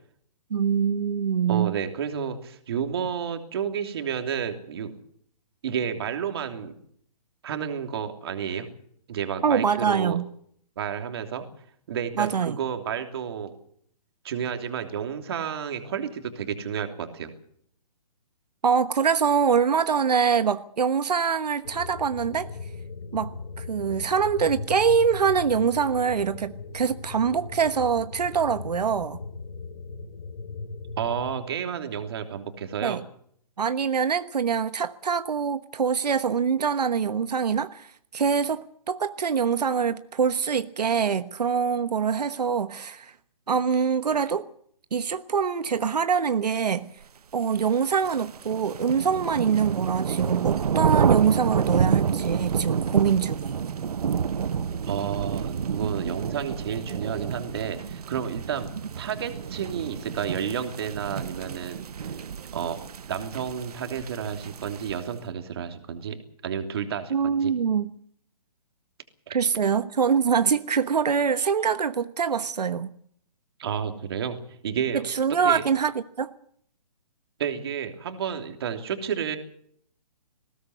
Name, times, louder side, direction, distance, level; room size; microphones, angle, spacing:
voice 1, 0.5-1.8 9.4-10.3 12.2-12.6 18.6-22.5 23.1-29.2 32.8-33.0 33.6-43.1 43.5-44.5 44.9-46.9 47.3-53.7 67.1-67.9 69.3-72.9 75.0-76.3, right 6 dB, 90° right, 1.2 m, -24 dB
voice 2, 1.5-4.9 5.6-6.7 7.4-8.7 9.1-10.2 10.8-11.4 11.9-13.5 14.2-17.3 31.0-33.0 54.9-58.7 59.0-61.8 62.5-62.8 63.1-66.2 66.4-67.5 69.3-69.4 73.6-75.0 75.3-75.6 77.4-79.4, right 8 dB, 40° right, 3.1 m, -31 dB
sound 1, 21.6-31.3, left 4 dB, 80° left, 5.2 m, -38 dB
sound 2, 47.6-65.1, right 7 dB, 70° right, 0.9 m, -29 dB
20.0 x 17.5 x 8.0 m
hypercardioid pair, 170°, 20 cm